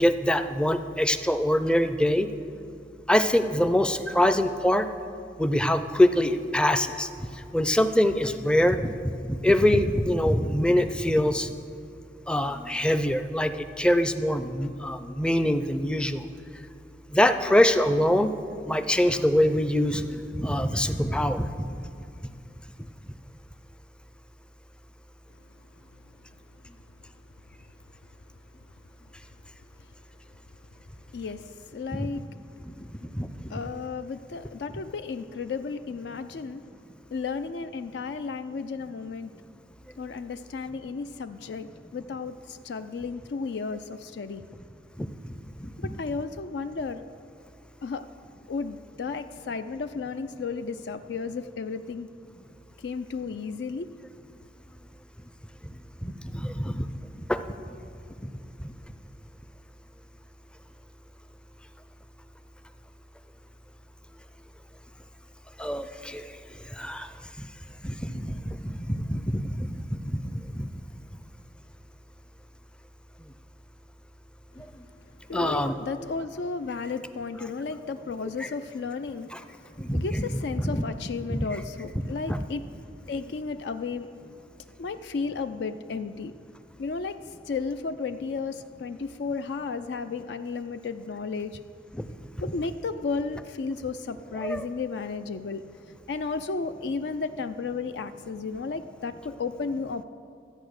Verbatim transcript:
get that one extraordinary day, I think the most surprising part would be how quickly it passes. When something is rare, every you know minute feels uh, heavier, like it carries more uh, meaning than usual. That pressure alone might change the way we use uh, the superpower. Yes, like uh, with the, that would be incredible. Imagine learning an entire language in a moment, or understanding any subject without struggling through years of study. But I also wonder, uh, would the excitement of learning slowly disappears if everything came too easily? Okay. Like Um, that's also a valid point, you know, like the process of learning gives a sense of achievement also. Like it taking it away might feel a bit empty. You know, like still for twenty years, twenty-four hours having unlimited knowledge would make the world feel so surprisingly manageable. And also even the temporary access, you know, like that could open new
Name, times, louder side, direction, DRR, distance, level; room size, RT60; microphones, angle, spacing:
voice 1, 0.0-2.3 3.1-4.9 5.4-7.1 7.5-11.5 12.3-16.3 17.1-18.3 18.7-21.7 31.9-32.1 32.7-32.8 33.1-33.6 45.0-45.1 45.6-46.0 55.6-55.7 56.0-56.9 57.3-57.4 58.2-58.3 58.6-58.7 65.6-66.2 66.7-67.1 67.4-67.5 67.8-70.7 75.3-75.8 78.4-78.5 79.3-79.4 79.8-80.3 80.6-80.8 81.3-81.5 82.0-82.4 91.9-92.0 94.4-94.6, left 1 dB, 5° left, 10 dB, 0.4 m, -24 dB
voice 2, 31.1-32.2 33.5-36.6 37.1-39.3 40.0-44.4 45.8-47.0 47.8-48.1 48.5-52.1 52.8-53.9 75.3-79.3 79.9-82.7 83.1-84.1 84.8-86.3 86.8-87.2 87.5-91.6 92.4-95.6 96.1-100.0, left 4 dB, 70° left, 10 dB, 0.4 m, -33 dB
12.5 x 8.5 x 6.4 m, 2.5 s
head